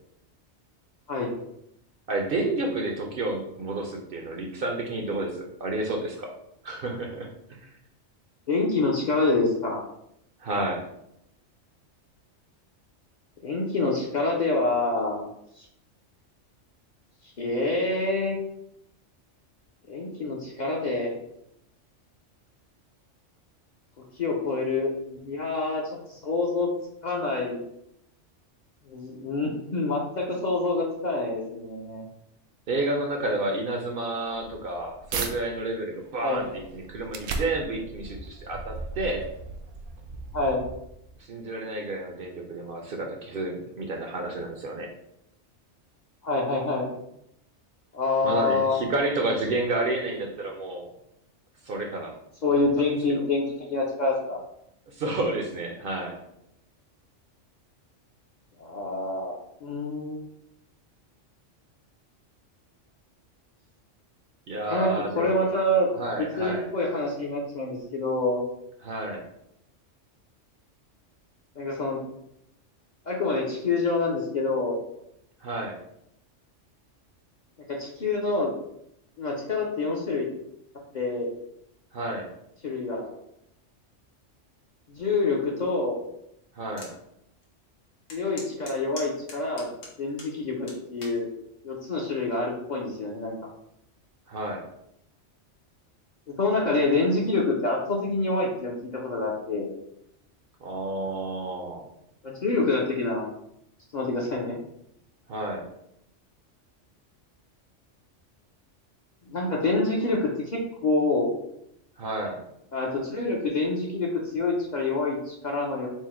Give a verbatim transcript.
あれ、電力で時を戻すっていうのは力算的にどうですありえそうですか？電気の力でですか？はい。電気の力では、えー、電気の力で時を超える。いやー、ちょっと想像つかない。うん、全く想像がつかないですね。映画の中では稲妻とか、それぐらいのレベルがバーンって一気に車に全部一気に集中して当たって、はい。信じられないぐらいの電力でまあ姿消すみたいな話なんですよね。はいはいはい。まあ、なのでああ、光とか次元がありえないんだったらもう、それかな。そういう電気、電気的な力ですか？そうですね。はああ、うーん。い。いやなんかー、でも、これまたはいは物理っぽい話になっちゃうんですけど、い。はい。なんかその、あくまで地球上なんですけど、はい。なんか地球の、まあ、力ってよん種類あって、はい。種類が、重力とはい。強い力、弱い力、電磁気力っていうよっつの種類があるっぽいんですよね、なんか。はでその中で電磁気力って圧倒的に弱いっていうのを聞いたことがあって、い。ああ重力だったっけな、ちょっと待ってくださいね。あ。はい。なんか電磁気力って結構、はあと重力、電磁気力、強い力、弱い力の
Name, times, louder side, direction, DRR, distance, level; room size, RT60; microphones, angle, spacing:
voice 1, 2.1-6.3 6.6-7.3 7.6-7.7 10.4-10.8 32.7-36.5 36.7-39.3 41.2-44.9 48.2-50.9 51.6-52.1 54.9-56.2 64.5-65.5 66.0-66.7 68.8-69.2 75.4-75.8 81.9-82.3 86.5-86.9 94.3-94.6 100.6-101.9 105.3-105.7 112.0-112.4, right 2 dB, 55° right, 2 dB, 0.7 m, -30 dB
voice 2, 8.5-9.8 13.4-15.7 17.4-18.4 19.9-21.1 24.2-25.8 26.1-26.7 27.0-27.6 28.9-32.1 36.2-36.5 40.3-40.6 46.2-46.9 47.9-48.8 52.4-54.4 58.6-60.3 64.7-65.9 66.2-68.4 71.6-72.0 73.1-74.8 77.7-78.5 79.2-80.3 80.9-81.3 82.6-83.2 84.9-86.0 88.1-89.7 90.0-91.3 91.6-93.4 96.4-99.7 102.2-103.3 103.9-104.6 109.2-111.3 112.7-115.9, left 2 dB, 50° left, -2 dB, 0.6 m, -27 dB
sound 1, 34.3-35.3 35.9-41.1, right 4 dB, 90° right, 1.0 m, -37 dB
sound 2, 86.8-86.9 87.4-87.5 88.1-90.3 90.7-91.2 91.9-92.2, left 2 dB, 90° left, 1.4 m, -42 dB
4.6 x 2.1 x 4.2 m, 0.77 s
omnidirectional pair, 1.3 m